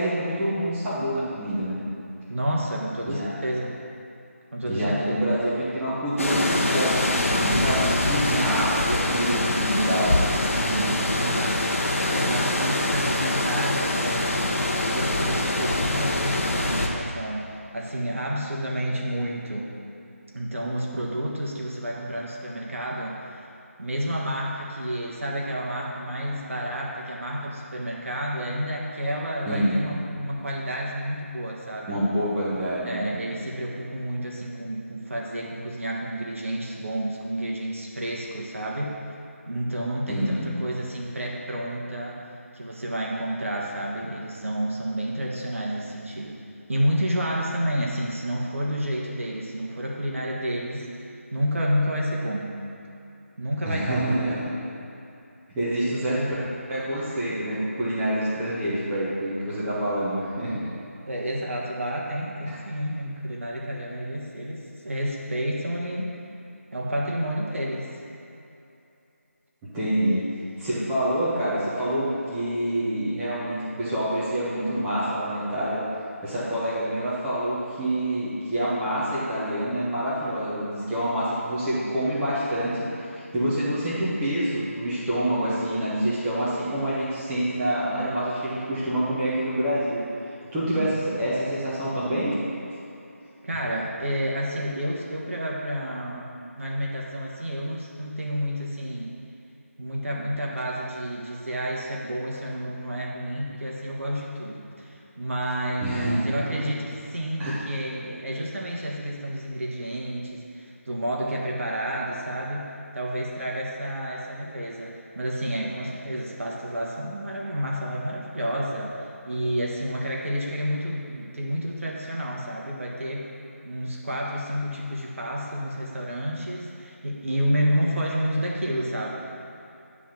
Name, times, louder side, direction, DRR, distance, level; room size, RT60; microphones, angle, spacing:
voice 1, 0.0-1.8 3.0-3.3 4.7-10.1 10.5-10.6 29.5-29.8 31.9-33.0 40.1-40.5 53.6-54.5 55.5-56.3 56.7-60.6 62.5-62.6 69.7-75.8 76.2-83.1 83.3-90.0 90.5-92.3 105.8-106.6 107.4-107.6, right 1 dB, 10° right, -11 dB, 1.2 m, -27 dB
voice 2, 2.3-3.8 4.5-5.3 10.5-14.4 14.8-19.7 20.3-23.5 23.8-32.0 32.5-32.6 32.8-39.0 39.5-42.2 42.5-46.4 46.7-52.5 53.4-54.4 56.1-56.5 61.0-66.1 66.7-67.9 90.7-90.9 93.4-99.2 99.8-119.0 119.2-123.3 123.6-129.1, equal, 60° right, -2 dB, 1.3 m, -30 dB
sound 1, 6.2-16.9, left 1 dB, 65° left, 1.2 m, -24 dB
9.9 x 3.7 x 6.0 m, 2.8 s
figure-of-eight pair, 160°, 8 cm